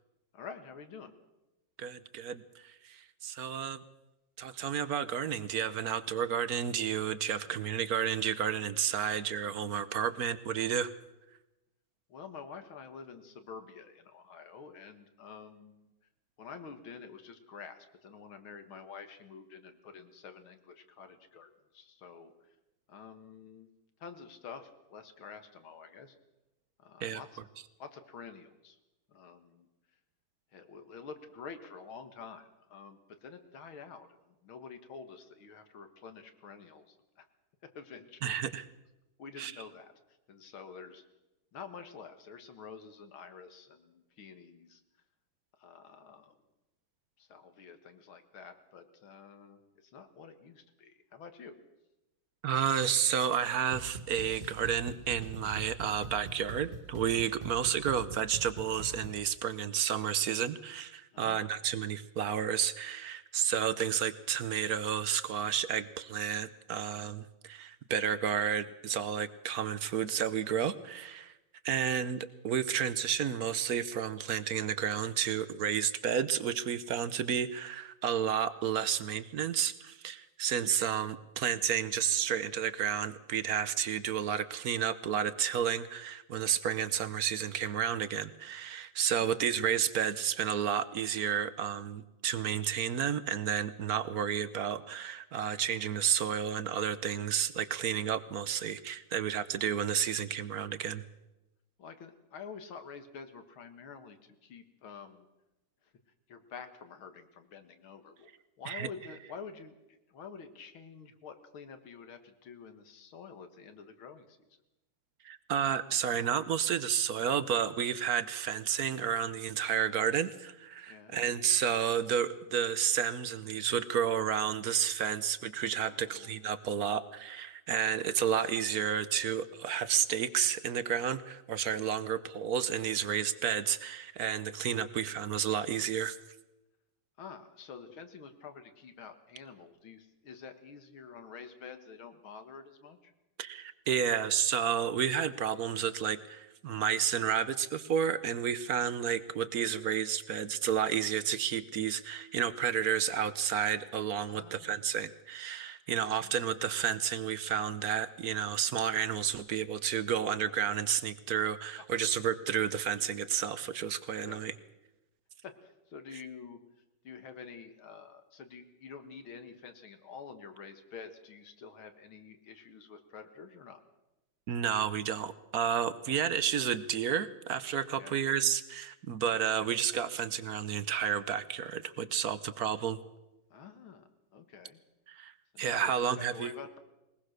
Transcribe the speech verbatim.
All right, how are you doing? Good, good. So, uh, talk, tell me about gardening. Do you have an outdoor garden? Do you do you have a community garden? Do you garden inside your home or apartment? What do you do? Well, my wife and I live in suburbia in Ohio, and um, when I moved in, it was just grass. But then when I married my wife, she moved in and put in seven English cottage gardens. So, um, tons of stuff, less grass to mow, I guess. Uh, Yeah, of lots of course. lots of perennials. Um, it, w- it looked great for a long time, um, but then it died out, and nobody told us that you have to replenish perennials eventually. We didn't know that. And so there's not much left. There's some roses and iris and peonies, uh, salvia, things like that, but uh, it's not what it used to be. How about you? Uh, so I have a garden in my uh, backyard. We g- mostly grow vegetables in the spring and summer season. Uh, Hmm. Not too many flowers. So things like tomato, squash, eggplant, um, bitter gourd is all like common foods that we grow. And we've transitioned mostly from planting in the ground to raised beds, which we found to be a lot less maintenance. Since um, planting just straight into the ground, we'd have to do a lot of cleanup, a lot of tilling when the spring and summer season came around again. So with these raised beds, it's been a lot easier um, to maintain them and then not worry about uh, changing the soil and other things like cleaning up mostly that we'd have to do when the season came around again. Well, I can, I always thought raised beds were primarily to keep um, your back from hurting from bending over. Why would the, why would you, why would it change what cleanup you would have to do in the soil at the end of the growing season? Uh, sorry, not mostly the soil, but we've had fencing around the entire garden. Yeah. And so the the stems and leaves would grow around this fence, which we'd have to Oh, clean up a lot. And it's a lot easier to have stakes in the ground, or sorry, longer poles in these raised beds. And the cleanup we found was a lot easier. ah, so the fencing was probably to keep out animals. Do you, is that easier on raised beds? They don't bother it as much? Yeah, so we've had problems with like mice and rabbits before, and we found like with these raised beds, it's a lot easier to keep these, you know, predators outside along with the Oh, fencing. You know, often with the fencing, we found that, you know, smaller animals would be able to go underground and sneak through or just rip through the fencing itself, which was quite annoying. so do you do you have any uh so do you, you don't need any fencing at all in your raised beds? Do you still have any issues with predators or not? No, we don't. Uh, we had issues with deer after a couple Yeah. years, but uh, we just got fencing around the entire backyard, which solved the problem. Ah, okay. So Yeah, now you how don't long have to have worry you? about.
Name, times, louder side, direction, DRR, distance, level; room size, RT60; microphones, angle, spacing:
voice 1, 0.3-1.1 12.1-15.9 16.4-22.6 22.9-23.7 24.0-26.2 26.8-27.5 27.8-28.8 29.1-29.7 30.5-37.3 37.7-38.5 39.2-41.0 41.5-44.8 45.6-46.4 47.2-51.5 57.4-57.5 61.1-61.5 89.2-89.3 101.8-105.3 106.3-108.3 108.6-114.6 120.9-121.3 125.9-126.5 137.2-143.1 154.3-154.9 155.9-156.4 164.2-164.4 165.4-166.6 167.0-173.8 178.0-178.1 179.3-179.4 183.5-184.8 185.5-186.8, left 6 dB, 85° left, 9 dB, 2.4 m, -48 dB
voice 2, 1.8-3.8 4.4-10.9 27.0-27.2 38.2-38.6 39.4-39.5 52.4-71.3 71.6-101.0 108.7-108.9 115.2-136.2 143.4-164.5 174.5-183.0 185.1-186.5, right 9 dB, 55° right, 14 dB, 1.1 m, -31 dB
sound 1, 53.7-59.3, right 3 dB, 30° right, 1.2 m, -43 dB
21.5 x 20.0 x 6.6 m, 0.98 s
omnidirectional pair, 2.2 m